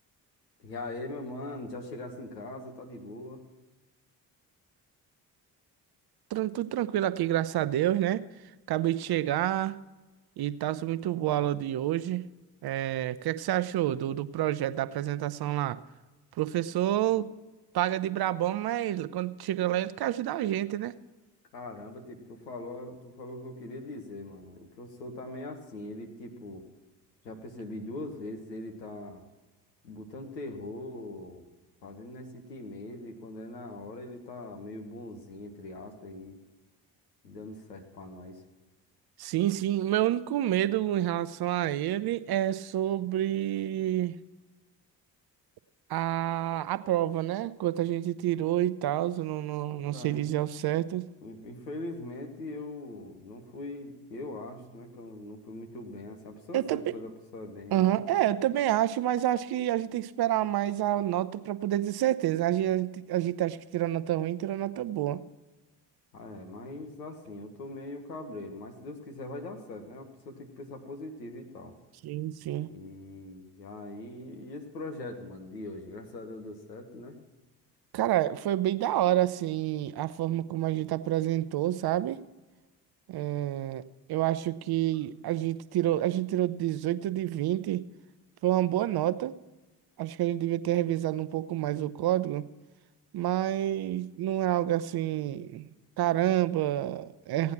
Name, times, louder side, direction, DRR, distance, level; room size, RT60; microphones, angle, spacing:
voice 1, 0.6-3.4 21.5-26.7 27.2-29.2 29.8-31.5 31.8-36.4 37.2-38.4 49.9-50.2 51.2-58.0 66.1-71.8 72.7-77.2, left 2 dB, 90° left, 4 dB, 1.5 m, -41 dB
voice 2, 6.3-8.2 8.7-9.8 10.4-12.3 12.6-15.8 16.4-17.3 17.7-20.9 39.2-44.1 45.9-51.0 56.5-56.8 57.7-65.2 72.0-72.7 77.9-82.2 83.1-83.8 84.1-87.8 88.4-89.4 90.0-92.4 93.1-97.5, right 13 dB, 50° right, 15 dB, 0.7 m, -28 dB
16.5 x 9.4 x 5.9 m, 1.2 s
hypercardioid pair, 45°, 49 cm